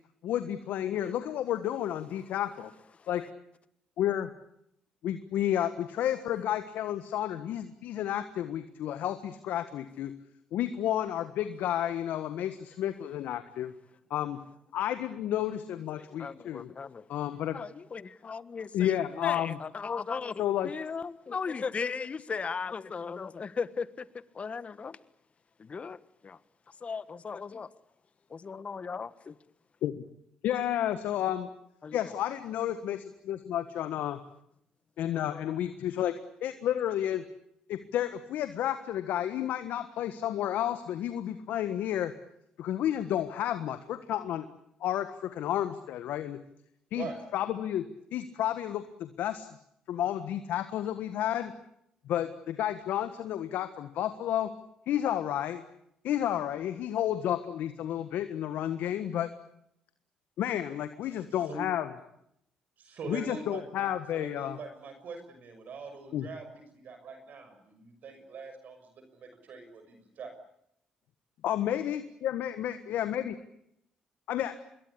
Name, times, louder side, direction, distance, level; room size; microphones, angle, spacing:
voice 1, 0.2-2.7 3.1-3.3 4.0-4.3 5.0-10.1 10.5-13.7 14.1-14.4 14.7-16.7 17.1-17.6 18.7-19.6 20.4-20.7 29.8-29.9 30.4-31.5 31.9-34.2 35.0-37.3 37.7-42.1 42.6-44.5 44.8-46.4 46.9-47.1 47.3-49.5 49.9-51.5 52.0-54.5 54.9-55.6 56.0-59.3 60.4-61.9 63.1-64.6 66.1-66.3 71.4-73.4 74.3-74.5, left 11 dB, 70° left, 1.5 m, -31 dB
voice 2, 16.0-17.0 17.5-25.0 25.6-26.0 26.2-26.4 26.8-27.7 28.3-29.3 31.8-32.0 35.1-35.4, left 5 dB, 40° left, 1.4 m, -37 dB
voice 3, 62.8-70.3, right 4 dB, 60° right, 6.4 m, -43 dB
26.0 x 22.0 x 8.6 m
hypercardioid pair, 55°, 3 cm